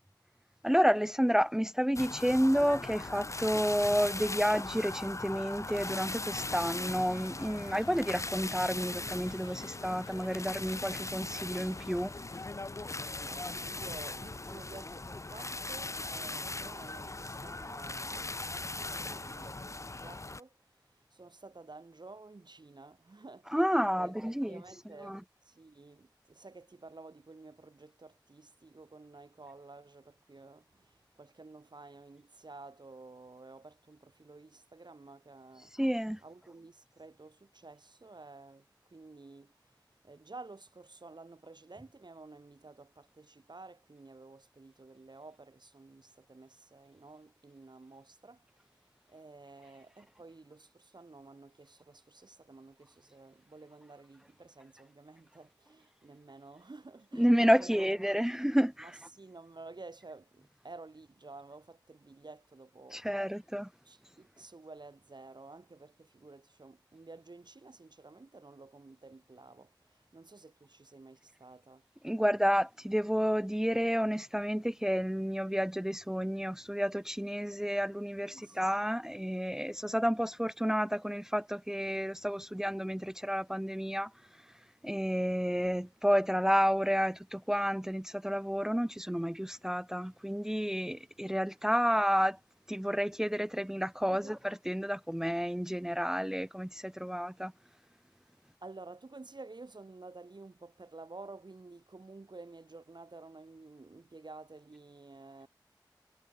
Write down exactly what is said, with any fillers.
Allora Alessandra, mi stavi dicendo che hai fatto dei viaggi recentemente durante quest'anno. Mm, hai voglia di raccontarmi esattamente dove sei stata, magari darmi qualche consiglio in più? Ma in agosto, guarda, io il primo viaggio che ho fatto è duemilaventiquattro. Sono stata ad Hangzhou in Cina Ah, e bellissimo. praticamente sì, sai che ti parlavo di quel mio progetto artistico con i collage, per cui eh, qualche anno fa ho iniziato e ho aperto un profilo Instagram che ha Sì, avuto un discreto successo e quindi eh, già lo scorso, l'anno precedente mi avevano invitato a partecipare, e quindi avevo spedito delle opere che sono state messe in, ol- in mostra. E, e poi lo scorso anno mi hanno chiesto, la scorsa estate mi hanno chiesto se volevo andare lì di presenza, ovviamente nemmeno, nemmeno a chiedere. nemmeno, ma sì, non me lo chiede, cioè ero lì già, avevo fatto il biglietto dopo Certo. X uguale a zero, anche perché figurati, cioè, un viaggio in Cina sinceramente non lo contemplavo. Non so se tu ci sei mai stata. Guarda, ti devo dire onestamente che è il mio viaggio dei sogni. Ho studiato cinese all'università e sono stata un po' sfortunata con il fatto che lo stavo studiando mentre c'era la pandemia e poi tra laurea e tutto quanto, ho iniziato lavoro, non ci sono mai più stata. Quindi in realtà ti vorrei chiedere tremila cose partendo da com'è in generale, come ti sei trovata. Allora, tu considera che io sono andata lì un po' per lavoro, quindi comunque le mie giornate erano in- impiegate lì. eh,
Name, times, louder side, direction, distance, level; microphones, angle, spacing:
voice 1, 0.6-12.1 23.5-24.6 25.0-25.2 35.8-36.2 57.1-58.9 62.9-63.7 72.0-84.1 84.8-92.4 92.7-97.5, equal, 5° right, 0.7 m, -30 dB
sound 1, 2.0-20.4, left 2 dB, 40° left, 0.7 m, -40 dB
sound 2, 5.7-14.2, left 3 dB, 75° left, 6.5 m, -50 dB
voice 2, 12.9-23.7 23.9-35.7 36.2-58.2 58.8-63.1 63.8-71.8 78.2-78.6 94.1-94.4 98.6-105.5, right 3 dB, 65° right, 4.7 m, -52 dB
wide cardioid pair, 50°, 8 cm